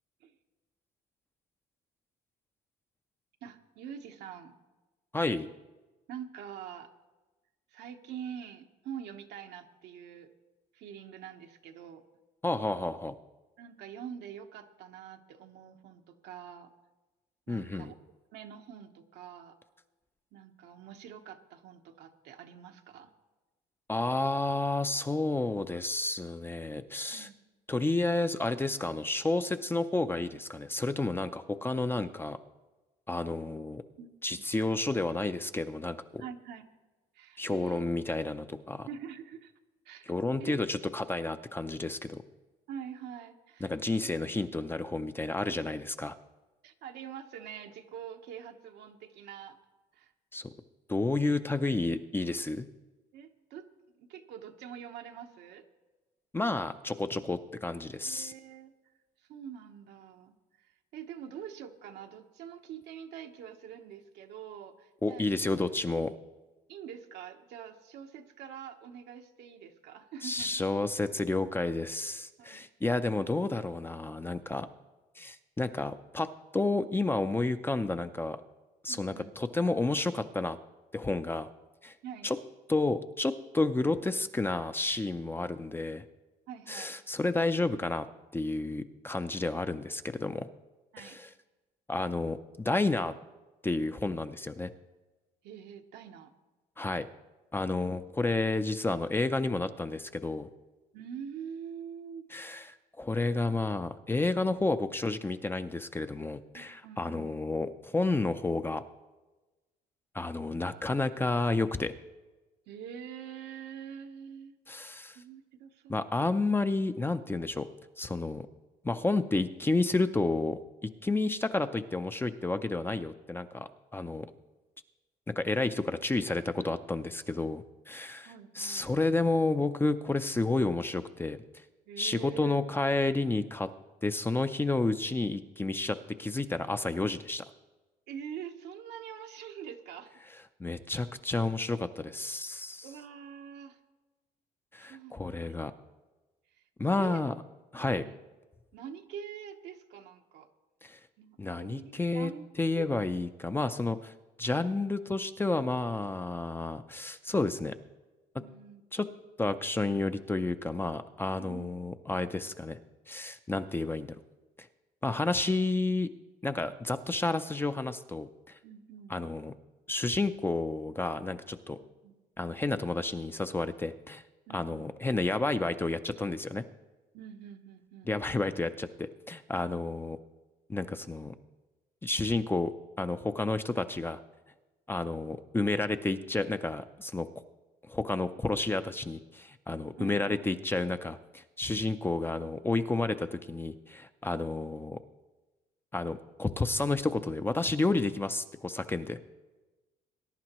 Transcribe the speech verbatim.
あ、ゆうじさん、はい。なんか、最近本読みたいなっていうフィーリングなんですけど、はあ、はあはあはあ。なんか読んでよかったなって思う本とか、うんなんかおすうん。すめの本とか、なんか面白かった本とかってありますか？ああ、そうですね。うん。とりあえず、あれですか、あの、小説の方がいいですかね。それともなんか他のなんか、あの、うん。実用書ではないですけれども、なんかこう、はいはい。評論みたいなのとか、評論っていうとちょっと硬いなって感じですけど、はいはい。なんか人生のヒントになる本みたいなあるじゃないですか。ありますね。自己啓発本的な。そう。どういう類いいですえ、ど、結構どっちも読まれます？まあ、ちょこちょこって感じでえす。ー、そうなんだ。え、でもどうしよっかな。どっちも聞いてみたい気はするんですけど、じお、ゃあ、いいですよ、どっちも。いいんですか？じゃあ、小説からお願いしていいですか？小説了解です。はい。いや、でもどうだろうな。なんか、なんか、パッと今思い浮かんだなんか、そうなんかうんとても面白かったなって本が、うん。はい。ちょっと、ちょっとグロテスクなシーンもあるんで、はいはい。それ大丈夫かなっていう感じではあるんですけれども、はい。あの、ダイナーっていう本なんですよね。えー、ダイナはい。あの、これ実はあの映画にもなったんですけど、ー。うーん。これがまあ、映画の方は僕正直見てないんですけれども、あうんの、本の方が、あの、なかなか良くて、うん。えー、面白そう。まあ、あんまり、なんて言うんでしょう。その、まあ、本って一気見すると、一気見したからといって面白いってわけではないよってなんか、あの、なんか偉い人から注意されたことあったんですけど、はいはそれでも僕、これすごい面白くて、い。仕事のえー、帰りに買って、その日のうちに一気見しちゃって気づいたら朝よじでした。えー、そんなに面白いんですか？めちゃくちゃ面白かったでうわす。ー、そうなんだ。これが。これ、まあ、はい。何系ですか？なんか、な、何何ジャ系って言えンル。ばいいか。まあ、その、ジャンルとしてはまあ、そうですね。まあうん。ちょっとアクション寄りというか、まあ、あうん。の、あれですかね。なんて言えばいいんだろう。まあ、話、なんか、ざっとしたあらすじを話すと、うん。あの、主人公が、なんかちょっと、あの、変な友達に誘われて、うん。あの、変なやばいバイトをやっちゃったんですよね。うん。うん。うん。やばいバイトやっちゃって、あの、なんかその、主人公、あの、他の人たちが、あの、埋められていっちゃう、なんか、その、こ他の殺し屋たちに、あの、埋はい。められていっちゃう中、主人公が、あの、追い込まれた時に、あの、あの、こう、とっさの一言で、私料理できますってこう叫んで、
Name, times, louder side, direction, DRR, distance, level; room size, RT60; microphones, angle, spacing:
voice 1, 3.4-4.5 6.1-6.9 7.7-10.3 10.7-12.0 13.6-16.7 17.5-18.0 18.3-19.6 20.3-23.1 27.1-27.4 34.0-34.4 36.2-36.6 37.1-37.9 38.9-39.5 39.8-40.0 40.4-40.6 42.7-43.8 46.6-49.6 49.9-50.1 51.2-51.4 53.1-53.6 53.9-55.6 58.0-58.7 59.3-65.3 65.5-65.7 66.7-70.6 72.4-72.6 78.9-79.4 82.0-82.3 86.5-86.9 90.9-91.2 95.4-96.3 100.9-102.3 103.3-103.5 106.5-107.3 112.7-114.9 115.1-116.0 128.2-128.9 131.9-132.6 138.1-140.1 142.8-143.8 144.8-145.5 146.9-147.2 147.9-148.2 148.7-150.5 151.2-152.4 152.7-152.9 158.4-158.8 161.4-161.7 168.6-169.2 172.0-172.1 174.5-174.9 177.1-178.1 190.0-190.4 191.9-192.0, right 8 dB, 80° right, 5 dB, 1.0 m, -45 dB
voice 2, 5.1-5.5 12.4-13.1 17.5-17.9 23.9-27.3 27.7-32.4 33.1-33.8 34.2-36.2 37.4-38.9 40.1-42.2 43.6-46.2 50.3-50.5 50.9-52.7 56.3-58.3 65.0-66.1 70.2-74.7 75.2-78.4 78.8-80.6 80.9-81.5 81.8-81.9 82.2-82.4 82.7-86.0 86.7-88.1 88.3-90.5 91.0-91.3 91.9-93.1 93.6-94.7 96.8-97.1 97.5-100.5 102.3-102.7 103.0-108.8 110.1-111.9 114.7-115.2 115.9-117.7 118.0-118.5 118.8-124.3 125.4-131.4 132.0-133.7 134.0-137.4 140.6-142.9 144.7-145.7 146.8-147.3 147.7-148.0 150.8-151.0 151.4-152.3 152.6-154.1 154.4-157.7 158.9-159.0 159.4-162.8 163.1-164.2 164.6-164.7 165.0-166.1 166.4-168.3 169.1-169.5 169.9-171.8 172.4-174.2 174.5-176.6 178.1-180.2 180.7-181.3 182.0-182.7 183.0-184.2 184.9-187.3 187.9-195.0 195.9-199.2, left 2 dB, 15° left, 10 dB, 0.5 m, -31 dB
20.5 x 10.5 x 3.0 m, 1.2 s
cardioid pair, 110°, 17 cm